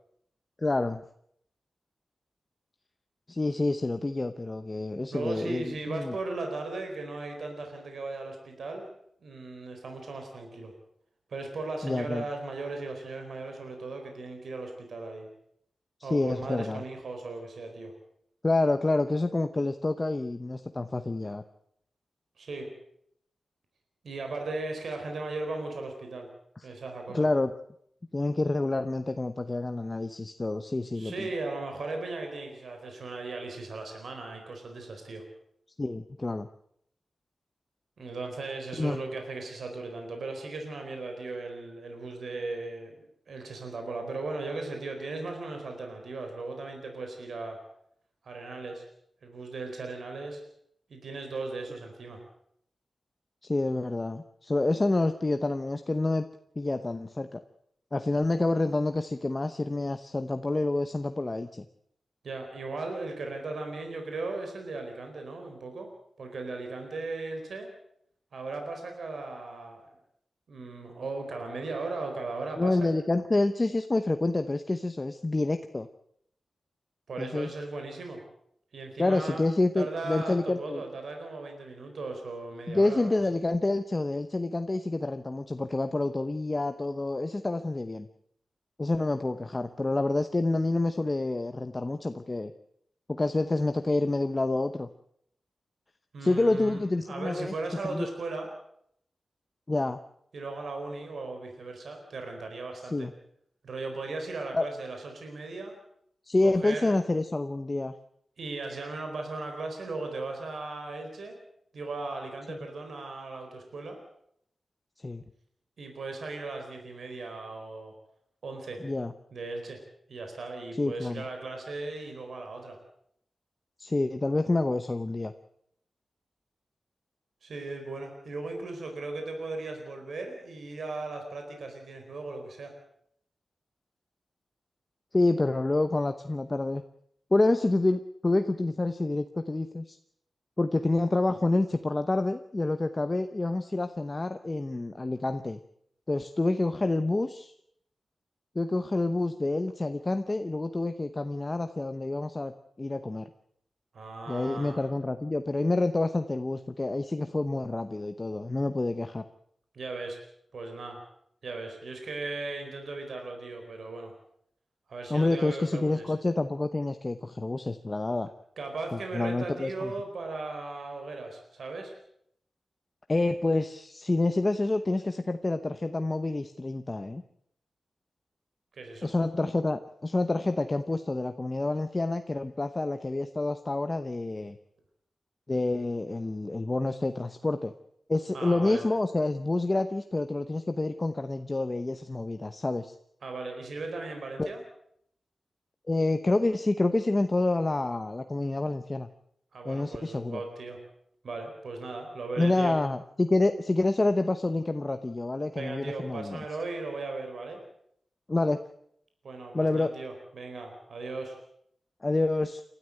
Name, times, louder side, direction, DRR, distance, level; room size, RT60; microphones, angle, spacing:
voice 1, 0.6-1.0 3.3-6.1 11.8-12.2 16.0-16.8 18.4-21.4 27.1-27.5 28.1-31.3 35.8-36.5 38.8-39.0 53.4-56.3 56.6-57.4 57.9-61.7 72.6-75.9 77.2-77.5 79.0-80.8 82.7-88.1 88.8-92.5 93.1-94.9 96.2-97.5 97.8-98.1 99.7-100.0 102.9-103.1 104.5-104.7 106.3-107.9 112.5-112.6 115.0-115.2 118.8-119.1 120.8-121.2 123.8-125.3 135.1-136.8 137.3-140.0 140.6-145.6 146.1-147.5 148.5-152.5 152.8-153.3 154.3-159.2 165.1-168.3 168.9-169.9 173.1-177.2 179.0-184.6 185.5-187.7 188.1-192.9 194.4-194.5 195.9-199.1 199.6-200.4 202.4-206.4 208.3-208.6 209.5-209.9 212.0-212.6, left 2 dB, 25° left, 8 dB, 0.9 m, -28 dB
voice 2, 5.1-8.9 9.2-10.7 11.3-15.3 16.0-17.9 22.4-22.7 24.0-26.3 26.6-27.3 30.9-35.2 38.0-47.6 48.2-48.8 49.2-50.4 50.9-52.2 62.2-65.9 66.2-67.7 68.3-69.9 70.5-72.9 77.1-78.2 78.7-79.4 79.7-83.2 96.1-98.5 100.3-103.1 103.6-105.7 106.4-106.9 108.4-111.4 111.7-114.0 115.8-117.9 118.4-118.8 119.3-119.8 120.1-122.8 127.4-132.7 153.9-154.8 159.7-160.2 160.5-161.0 161.4-164.1 164.9-166.0 168.6-171.9 178.7-179.1 188.3-188.8 193.2-194.6 199.5-200.8 201.2-202.8 205.6-207.6 209.2-211.4, right 3 dB, 75° right, 4 dB, 4.3 m, -37 dB
29.0 x 13.0 x 7.8 m, 0.70 s
wide cardioid pair, 150°, 0 cm